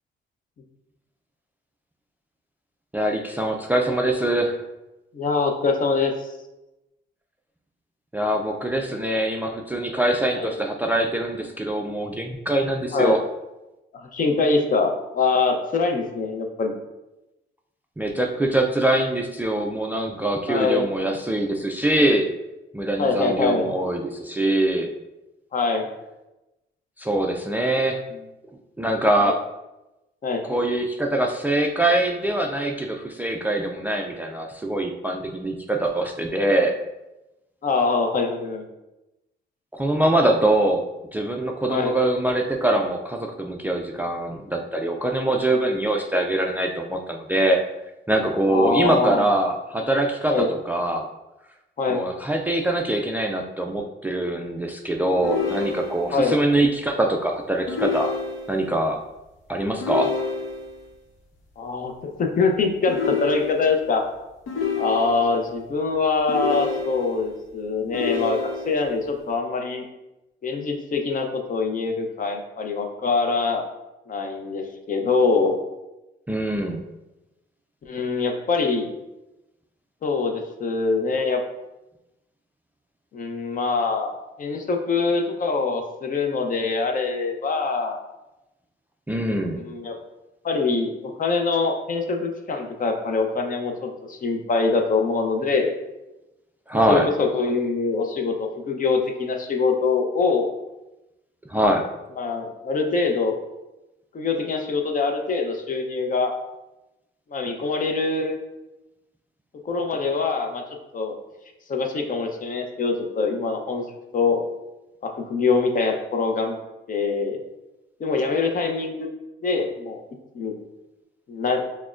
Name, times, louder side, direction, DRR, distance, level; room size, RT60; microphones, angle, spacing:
voice 1, 2.9-4.6 8.1-13.2 18.0-22.3 22.7-24.9 27.0-28.0 28.8-29.4 30.4-36.7 39.7-40.8 41.1-47.6 48.1-51.1 51.9-58.1 58.5-59.0 59.5-60.1 76.3-76.8 89.1-89.6 96.7-97.1 101.5-101.9, right 1 dB, 10° right, 2 dB, 0.3 m, -23 dB
voice 2, 5.1-6.3 10.4-10.5 12.9-13.2 13.9-16.7 20.5-20.9 23.0-23.7 25.5-25.9 29.2-29.3 30.2-30.4 37.6-38.6 41.7-41.9 48.5-49.3 50.3-50.5 51.8-52.0 56.1-56.4 61.6-61.9 62.2-64.0 64.8-68.4 68.6-69.9 70.4-73.6 74.1-75.6 77.9-78.9 80.0-81.4 83.1-84.1 84.4-88.0 89.5-90.0 90.4-95.7 96.9-100.5 102.2-103.4 104.1-106.3 107.3-108.4 109.6-110.6 110.9-111.2 111.7-113.8 114.1-114.4 115.0-116.5 116.9-117.4 118.0-119.1 119.4-120.0 120.3-120.5 121.3-121.6, left 4 dB, 45° left, 3 dB, 0.6 m, -24 dB
sound 1, 55.2-56.3 57.7-58.7 59.8-60.8 62.9-63.9 64.5-65.4 66.3-67.3 67.9-68.9, left 5 dB, 85° left, 0.9 m, -28 dB
5.8 x 2.1 x 2.4 m, 0.97 s
cardioid pair, 90°, 20 cm